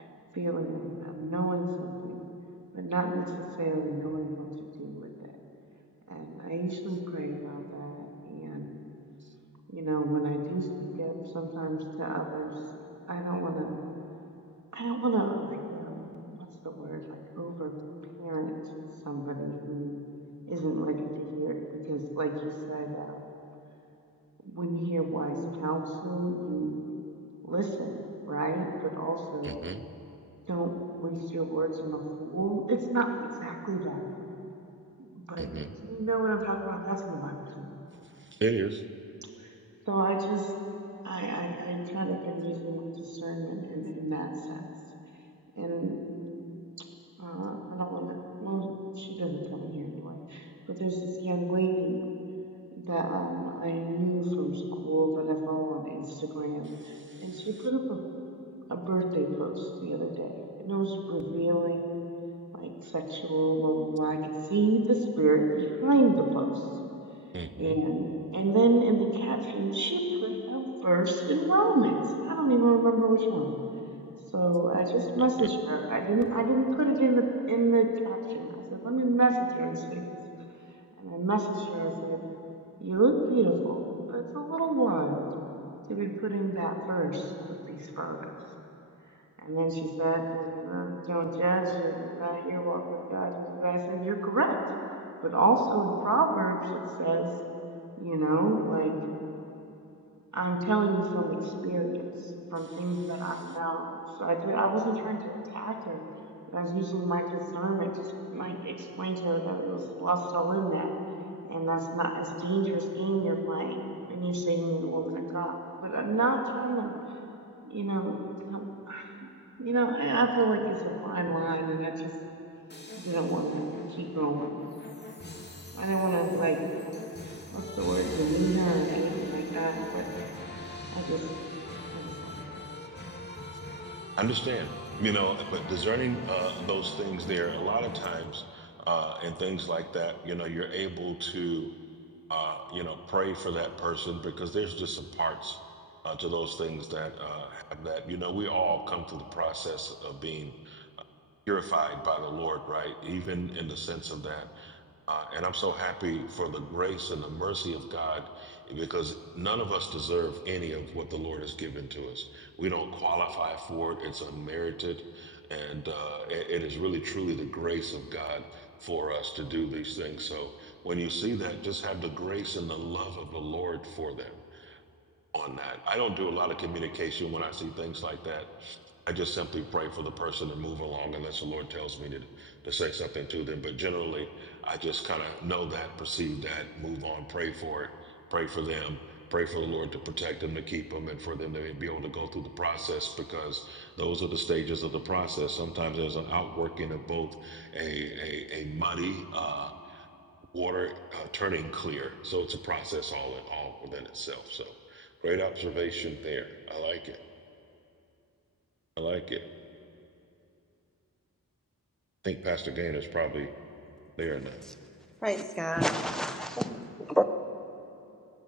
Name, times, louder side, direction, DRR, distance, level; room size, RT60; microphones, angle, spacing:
voice 1, 0.3-2.2 2.7-3.3 3.6-4.5 4.8-5.1 6.1-8.8 9.7-12.5 13.1-13.8 14.7-17.7 18.2-18.6 19.1-20.0 20.5-21.6 21.9-23.2 24.5-26.8 27.4-28.0 28.2-29.6 30.5-33.1 33.4-34.0 35.1-37.7 39.9-40.5 41.0-44.7 45.6-46.0 47.2-52.0 52.9-58.0 58.7-61.9 62.5-64.2 64.5-66.5 67.6-73.5 74.3-80.2 81.0-82.2 82.8-85.3 85.9-87.3 87.7-88.3 89.4-94.6 95.2-97.3 98.0-98.9 100.3-103.9 104.2-106.0 106.5-110.9 111.5-116.9 117.6-118.2 118.5-119.3 119.6-122.1 123.0-124.5 125.7-126.6 127.5-130.1 130.9-131.2 131.9-132.6, right 2 dB, 55° right, 3 dB, 2.5 m, -29 dB
voice 2, 29.4-29.8 35.4-35.7 38.3-38.8 67.3-67.8 134.2-134.7 135.0-141.7 142.3-145.6 146.0-150.9 151.5-154.8 155.1-174.8 175.3-178.8 179.1-187.9 188.3-189.0 189.3-200.1 200.5-207.2 209.0-209.4 212.2-213.5 214.2-214.6, right 3 dB, 35° right, 12 dB, 1.0 m, -33 dB
sound 1, 122.7-138.1, left 1 dB, 30° left, 2.7 m, -41 dB
voice 3, 215.2-216.7 217.0-217.2, equal, ahead, 7 dB, 1.3 m, -29 dB
21.0 x 15.5 x 8.4 m, 2.7 s
cardioid pair, 50°, 36 cm